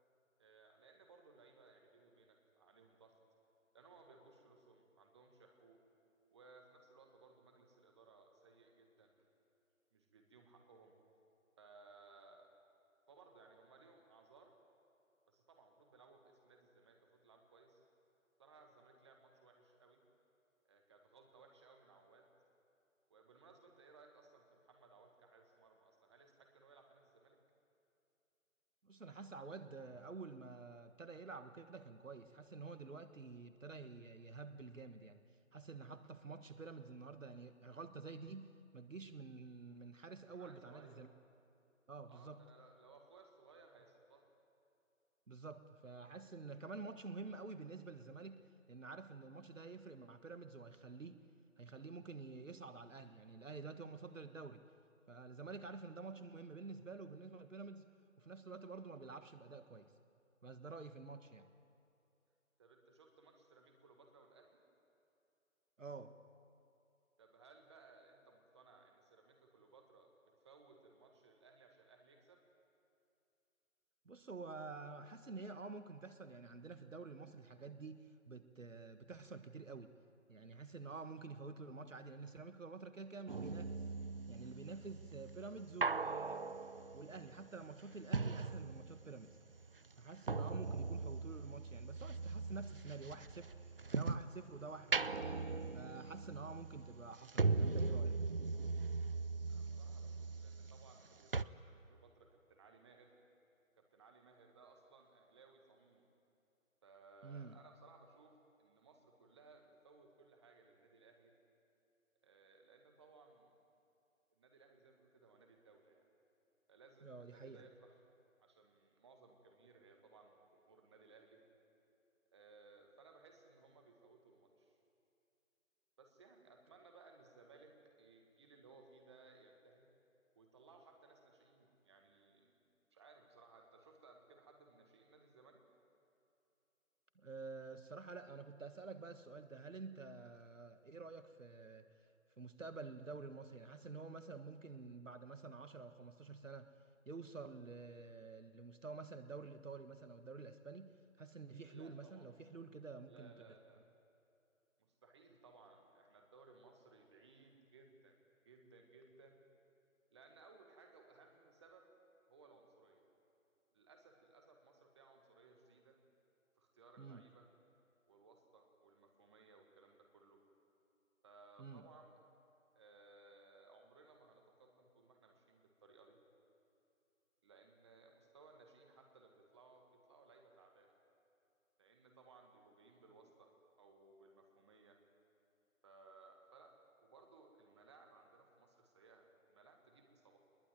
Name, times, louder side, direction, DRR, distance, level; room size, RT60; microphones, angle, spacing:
voice 1, 0.4-3.2 3.7-5.8 6.3-9.1 9.9-11.0 11.6-12.5 13.1-14.5 15.3-17.8 18.4-20.0 20.7-22.3 23.1-27.4 40.3-41.0 42.1-44.3 62.6-64.6 67.2-72.4 99.5-103.1 103.7-106.1 106.8-111.3 112.2-113.6 114.4-116.1 116.7-121.4 122.3-124.8 126.0-129.9 130.3-132.5 132.9-135.6 151.5-152.3 153.0-153.8 154.8-158.2 158.4-159.4 160.1-161.9 162.3-163.0 163.7-166.0 166.6-167.5 168.1-170.4 171.2-172.2 172.7-176.2 177.4-181.0 181.8-183.5 183.8-185.0 185.8-186.7 187.0-190.4, right 4 dB, 20° right, 3 dB, 1.8 m, -63 dB
voice 2, 28.8-35.2 35.5-41.1 41.9-42.5 45.3-51.2 51.6-54.6 55.1-57.9 58.2-59.9 60.4-61.5 65.8-66.2 74.0-79.9 80.3-83.8 84.3-86.4 86.9-89.4 90.0-93.6 93.9-95.2 95.7-98.2 107.2-107.6 117.0-117.6 137.1-141.9 142.4-146.7 147.1-153.3 167.0-167.2 171.6-171.8, right 4 dB, 70° right, 10 dB, 1.5 m, -50 dB
sound 1, 83.3-89.3 89.5-94.4 94.8-101.1 101.3-101.4, right 4 dB, 45° right, 0.5 m, -40 dB
23.0 x 21.5 x 9.3 m, 2.6 s
figure-of-eight pair, 160°, 40 cm